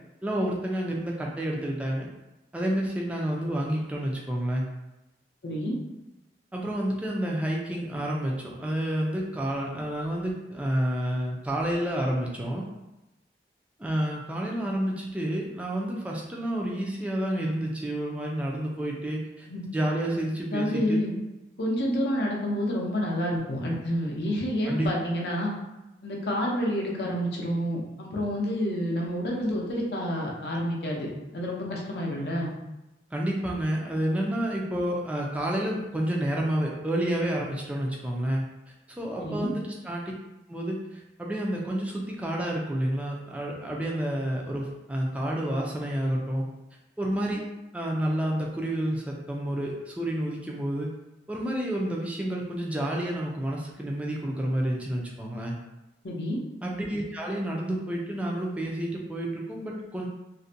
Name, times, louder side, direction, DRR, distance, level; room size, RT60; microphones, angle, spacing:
voice 1, 0.2-2.1 2.5-4.6 6.5-12.7 13.8-19.5 19.7-21.0 24.7-24.9 33.1-38.4 38.9-40.1 40.5-46.4 47.0-47.4 47.7-50.9 51.3-55.5 56.6-60.1, right 1 dB, 10° right, -2 dB, 0.3 m, -29 dB
voice 2, 5.4-5.8 19.5-19.6 20.5-21.1 21.6-25.5 26.0-32.5 39.2-39.5 56.0-56.4, equal, 65° left, -2 dB, 0.5 m, -29 dB
2.5 x 2.1 x 2.6 m, 0.98 s
head